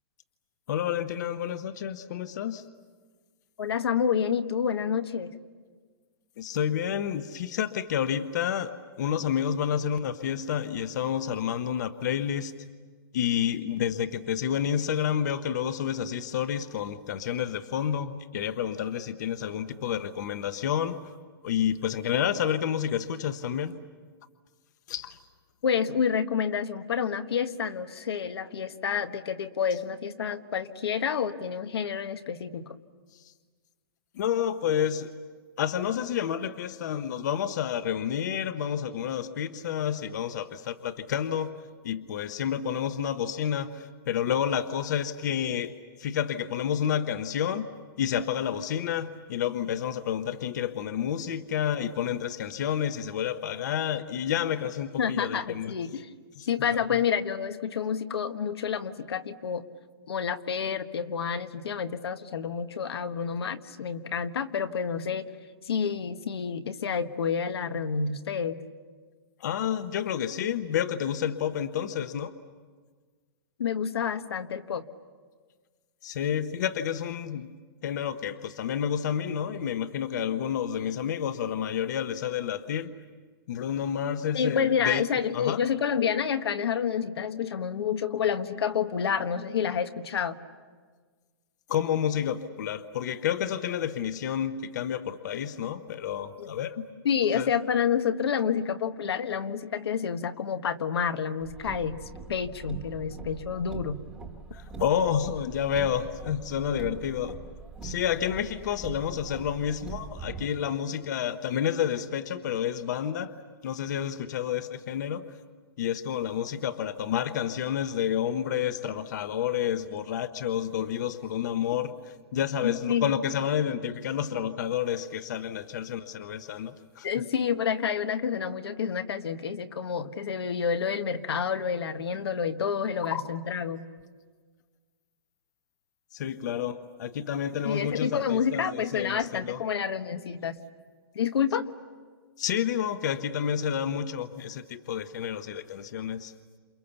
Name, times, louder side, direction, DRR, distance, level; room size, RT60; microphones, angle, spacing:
voice 1, 0.7-2.6 6.4-12.5 13.1-21.0 21.4-23.8 24.9-25.2 33.2-33.3 34.1-35.1 35.6-41.5 41.8-45.7 46.0-47.7 48.0-55.7 56.4-56.8 69.4-72.3 76.0-77.5 77.8-82.9 83.5-85.0 85.3-85.6 91.7-96.8 97.4-97.5 104.5-107.4 107.8-115.3 115.8-127.1 133.1-133.2 136.1-139.6 142.4-146.3, left 9 dB, 45° left, 11 dB, 0.9 m, -29 dB
voice 2, 3.6-5.3 25.6-32.6 55.0-56.1 56.4-59.6 60.1-65.2 65.6-68.6 73.6-74.8 84.3-90.4 96.4-96.5 96.8-102.0 102.3-104.0 122.6-123.1 127.0-133.8 137.6-140.5 141.1-141.6, left 7 dB, 85° left, 8 dB, 1.5 m, -29 dB
Car, 101.4-110.4, right 5 dB, 5° right, 1.3 m, -42 dB
30.0 x 28.5 x 7.0 m, 1.5 s
hypercardioid pair, 170°, 13 cm